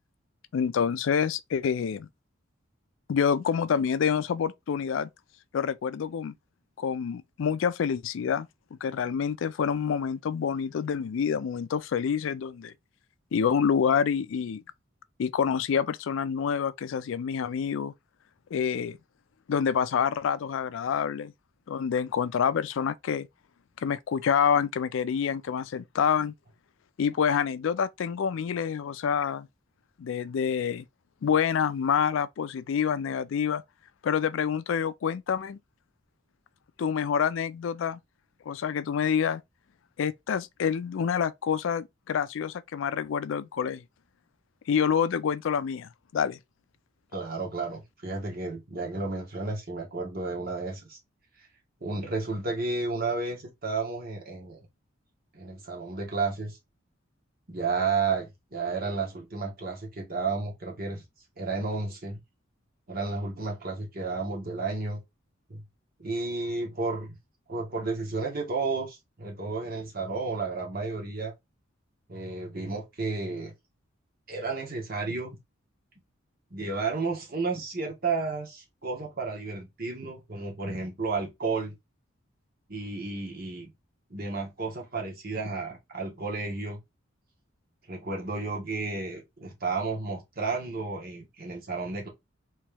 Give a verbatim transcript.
Entonces, eh, yo como también he tenido esa oportunidad, lo recuerdo con, con mucha felicidad, porque realmente fueron momentos bonitos de mi vida, momentos felices donde iba a un lugar y, y, y conocía personas nuevas que se hacían mis amigos, eh, donde pasaba ratos agradables, donde encontraba personas que, que me escuchaban, que me querían, que me aceptaban. Y pues anécdotas tengo miles, o sea, desde buenas, malas, positivas, negativas. Pero te pregunto yo, cuéntame tu mejor anécdota, o sea, que tú me digas, esta es el- una de las cosas graciosas que más recuerdo del colegio. Y yo luego te cuento la mía. Dale. Claro, claro. Fíjate que ya que lo mencionas, sí me acuerdo de una de esas. Un, resulta que una vez estábamos en, en- en el salón de clases, ya, ya eran las últimas clases que dábamos, creo que era, era en once, eran las últimas clases que dábamos del año. Y por, pues por decisiones de todos, de todos en el salón, o la gran mayoría, eh, vimos que era necesario llevar unos, unas ciertas cosas para divertirnos, como por ejemplo alcohol y, y- y demás cosas parecidas a- al colegio. Recuerdo yo que estábamos mostrando en, en el salón de clases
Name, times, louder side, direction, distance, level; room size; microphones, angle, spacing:
voice 1, 0.5-2.1 3.1-5.1 5.5-6.3 6.8-12.7 13.3-14.6 15.2-17.9 18.5-19.0 19.5-21.3 21.7-23.3 23.8-26.3 27.0-29.5 30.0-30.9 31.2-33.6 34.0-35.6 36.8-38.0 38.5-39.4 40.0-43.8 44.7-46.4, left 7 dB, 70° left, 0.3 m, -27 dB
voice 2, 47.1-51.0 51.8-54.6 55.3-56.6 57.5-61.0 61.4-62.2 62.9-65.0 65.5-65.6 66.0-67.2 67.5-71.3 72.1-73.5 74.3-75.4 76.5-81.7 82.7-83.7 84.1-86.8 87.9-92.1, right 3 dB, 45° right, 1.3 m, -32 dB
3.1 x 3.0 x 3.3 m
head